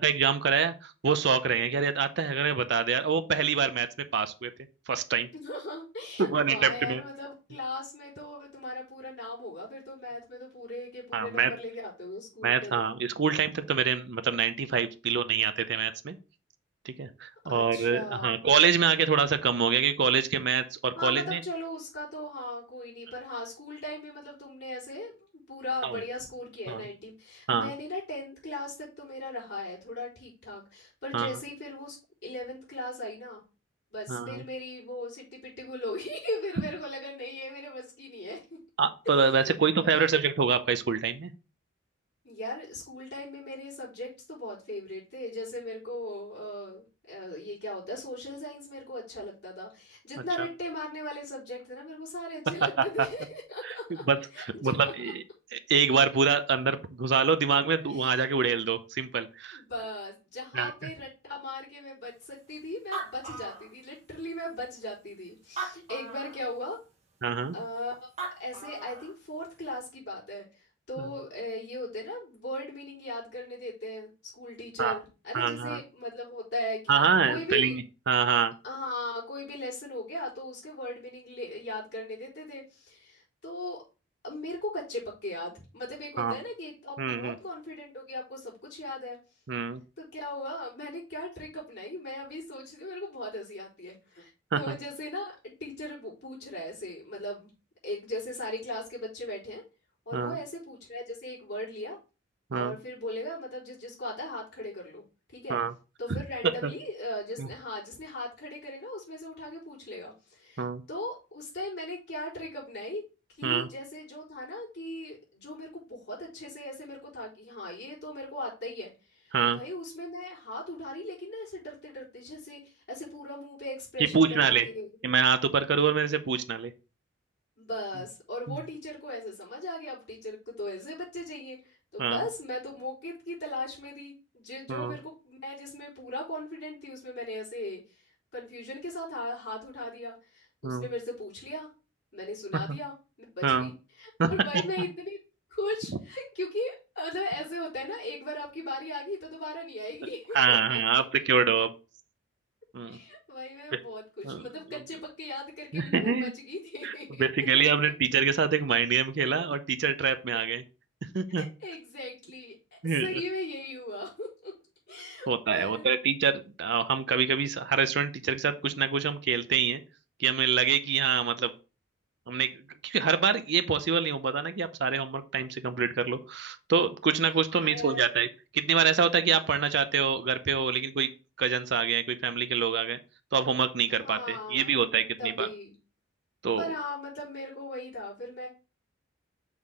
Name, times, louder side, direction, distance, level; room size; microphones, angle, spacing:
voice 1, 0.0-3.9 4.1-4.5 4.9-5.3 6.2-7.0 11.1-11.5 12.4-16.2 16.8-21.4 25.8-26.0 26.7-26.8 27.5-27.7 31.1-31.3 34.1-34.4 38.8-41.3 50.4-50.5 52.8-53.1 53.6-53.7 54.1-55.2 55.5-59.6 60.5-60.7 67.2-67.6 74.8-75.0 75.3-75.8 76.9-78.5 86.2-86.4 87.0-87.3 89.5-89.8 94.5-94.8 100.1-100.4 102.5-102.8 105.5-105.7 106.4-106.7 107.4-107.5 110.6-110.8 113.4-113.7 119.3-119.6 124.0-124.7 125.0-126.7 128.5-128.6 132.0-132.2 134.7-134.9 140.6-140.9 143.4-143.7 144.2-144.3 150.3-151.7 152.7-153.0 153.7-153.8 154.2-154.4 155.7-156.3 156.8-156.9 157.2-160.6 161.1-161.5 162.8-163.2 165.3-169.8 170.2-171.5 172.3-172.5 172.8-178.3 178.5-181.1 181.4-183.0 183.3-185.5 186.4-186.7, right 6 dB, 65° right, 0.6 m, -26 dB
voice 2, 5.3-12.9 17.5-18.4 21.0-32.0 32.2-33.4 33.9-38.6 39.0-40.1 42.2-54.0 54.3-54.9 57.8-58.1 59.5-66.8 67.5-68.1 68.4-77.7 78.6-83.8 84.2-89.2 90.0-97.5 97.8-99.6 100.1-102.0 102.5-105.0 105.3-105.6 106.0-113.0 113.4-124.9 127.6-137.8 138.3-141.7 142.1-145.2 145.5-150.8 152.8-157.3 161.3-162.6 163.0-164.5 164.9-165.9 177.5-178.1 183.9-184.8 185.2-185.7 186.6-188.5, left 1 dB, 60° left, 3.8 m, -38 dB
Animal, 62.5-62.6 62.7-64.2 64.8-64.9 65.4-66.4 67.9-68.0 68.2-69.1, right 4 dB, 35° right, 1.2 m, -38 dB
6.2 x 3.7 x 4.8 m
head